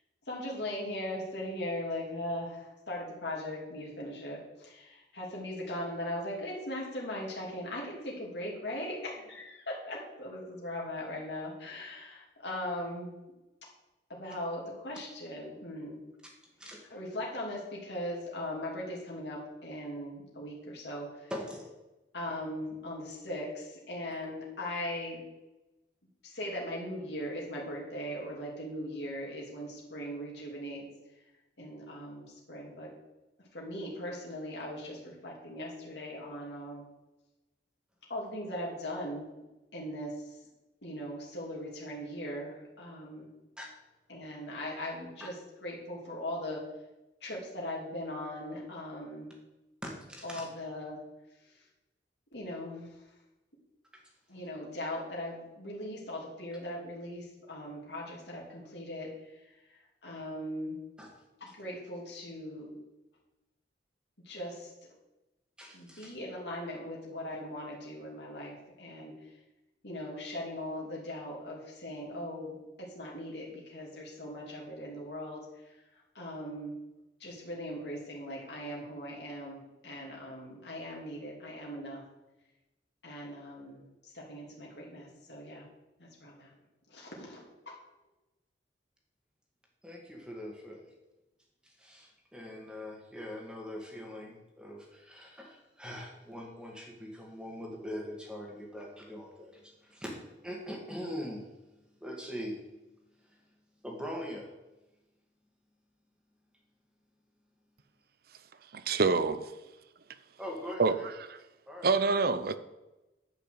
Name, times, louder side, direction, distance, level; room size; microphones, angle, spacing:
voice 1, 0.3-13.1 14.1-16.0 16.6-21.3 22.1-25.2 26.2-30.9 31.6-32.9 33.5-36.8 38.1-39.3 39.7-40.4 40.8-43.3 44.1-45.4 45.6-46.6 47.2-49.3 50.2-51.0 51.4-51.6 52.3-52.9 54.3-60.8 61.4-62.8 64.2-64.7 65.7-69.3 69.8-75.7 76.1-76.7 77.2-82.0 83.0-85.6 86.0-86.5 86.9-87.8, left 1 dB, 65° left, 2.9 m, -39 dB
voice 2, 21.3-21.7 43.6-43.7 45.2-45.3 49.8-50.5 61.0-61.1 65.6-66.1 89.8-90.9 91.6-100.1 100.4-101.4 102.0-102.6 103.8-104.5 110.4-111.1 111.7-111.9, equal, 5° right, 2.4 m, -42 dB
voice 3, 108.7-109.5 110.8-111.0 111.3-111.4 111.8-112.6, right 4 dB, 55° right, 0.6 m, -26 dB
10.5 x 5.8 x 7.8 m
head